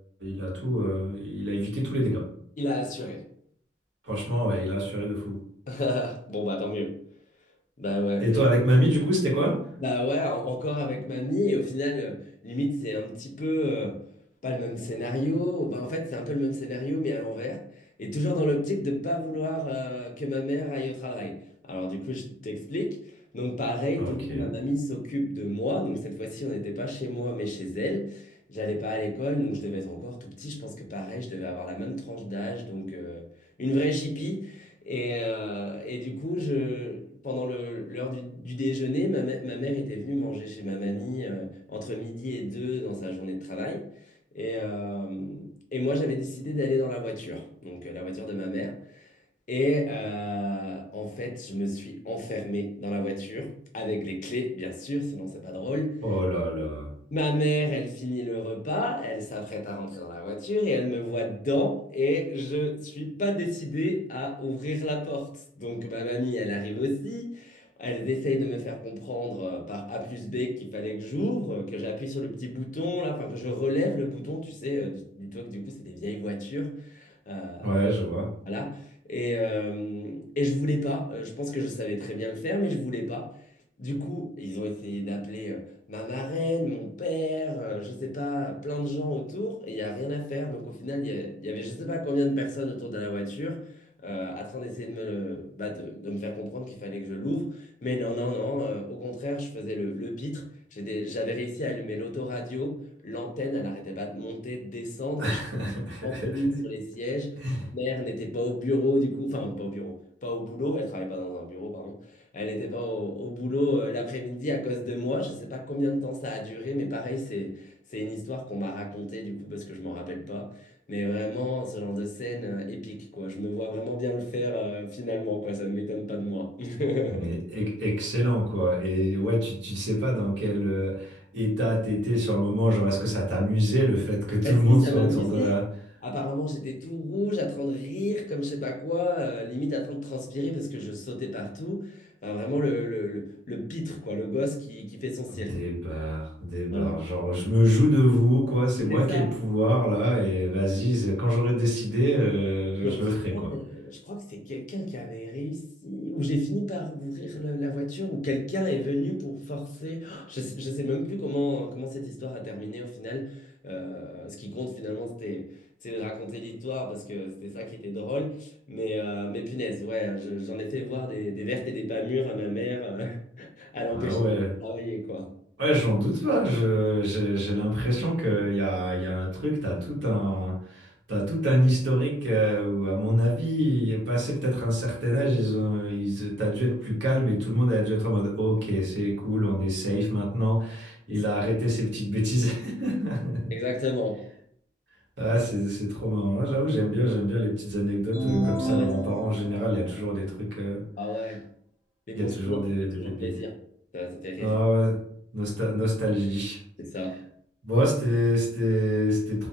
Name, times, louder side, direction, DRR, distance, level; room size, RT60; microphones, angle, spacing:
voice 1, 0.2-2.3 4.0-5.4 8.2-9.6 24.0-24.5 56.0-56.9 77.6-78.3 105.2-106.4 107.4-107.6 127.1-135.6 145.4-153.5 173.9-174.5 175.6-193.4 195.2-200.8 202.1-203.3 204.4-205.0 205.3-206.6 207.6-209.5, equal, 90° right, -3 dB, 0.9 m, -25 dB
voice 2, 2.6-3.2 5.7-6.9 7.8-8.4 9.8-14.0 14.4-17.6 18.0-21.4 21.6-23.0 23.3-33.2 33.6-43.8 44.3-49.1 49.5-56.0 57.1-65.3 65.6-77.8 78.5-83.3 83.8-85.6 85.9-93.6 94.0-100.4 100.7-107.3 107.7-110.0 110.2-112.0 112.3-127.3 134.4-135.5 136.0-145.5 146.7-146.9 148.8-149.3 152.8-163.4 163.6-165.4 165.8-174.2 174.6-175.3 191.1-191.4 193.5-194.2 198.6-198.9 201.0-201.4 202.1-203.5 203.9-204.5 206.8-207.1, left 1 dB, 45° left, 2 dB, 0.5 m, -31 dB
sound 1, 198.1-199.7, right 1 dB, 20° right, 0.5 m, -28 dB
2.3 x 2.1 x 2.7 m, 0.64 s
head